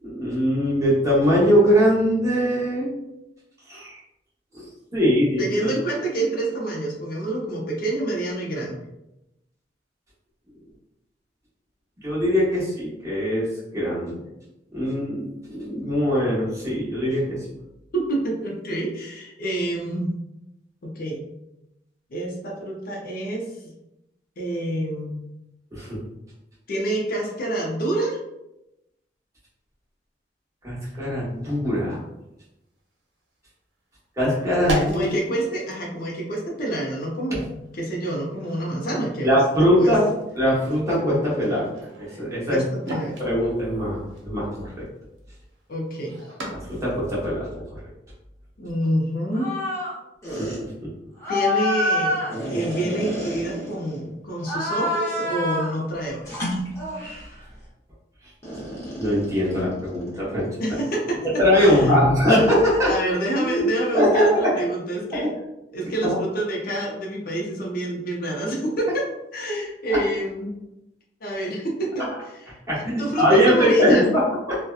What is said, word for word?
De tamaño grande. Sí, Teniendo en cuenta que hay tres tamaños, pongámoslo como pequeño, mediano y grande. yo diría que sí, que es grande. Mm, Bueno, sí, yo diría que sí. Ok. Em, ok. Esta fruta es... em, ¿tiene cáscara dura? Cáscara dura. O Cáscara sea, como de que dura. cueste, ajá, como de que cueste pelarla, no como, qué sé yo, no como una manzana, que La vos la fruta, puedes, la fruta cuesta pelarla. Esa, esa cuesta pelarla. pregunta es más, es más correcta. Ok. La fruta cuesta pelarla, correcto. Ujú. ¿Tiene, eh, viene incluida con, con sus hojas o no trae hojas? No entiendo la pregunta, Franchita. Trae hoja. A ver, déjame, déjame buscar otra pregunta. Es que, es que las frutas de acá, de mi país, sí son bien, bien raras. Em, a ver, ¿tu fruta es Oye, amarilla?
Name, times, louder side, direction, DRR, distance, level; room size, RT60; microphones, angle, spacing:
voice 1, 0.0-2.9 3.7-4.0 4.5-4.7 4.9-5.7 12.0-13.5 13.7-14.2 14.7-17.4 25.7-25.9 30.6-32.0 34.2-35.1 39.2-40.1 40.4-44.8 46.7-47.8 50.4-50.9 59.0-60.5 61.2-62.9 63.4-64.5 65.0-65.2 66.0-66.2 72.7-74.6, equal, 20° right, -8 dB, 1.0 m, -21 dB
voice 2, 5.4-8.8 17.9-20.2 20.8-21.2 22.1-23.5 24.4-25.2 26.7-28.2 34.7-40.0 42.5-43.2 45.7-46.2 48.6-49.5 51.3-56.3 60.6-61.2 61.5-61.9 62.9-65.3 65.7-69.1 69.3-70.5 71.2-72.1 73.0-74.0, right 1 dB, 55° left, -1 dB, 0.5 m, -27 dB
sound 1, 31.2-31.4 31.7-31.8 32.8-32.9 33.2-33.6 34.3-47.5, right 1 dB, 90° right, 0.7 m, -38 dB
sound 2, 49.3-49.9 50.2-50.6 51.2-54.0 54.4-55.8 56.3-57.3 58.4-60.2, left 1 dB, 15° left, 0.7 m, -28 dB
2.7 x 2.1 x 2.3 m, 0.90 s
head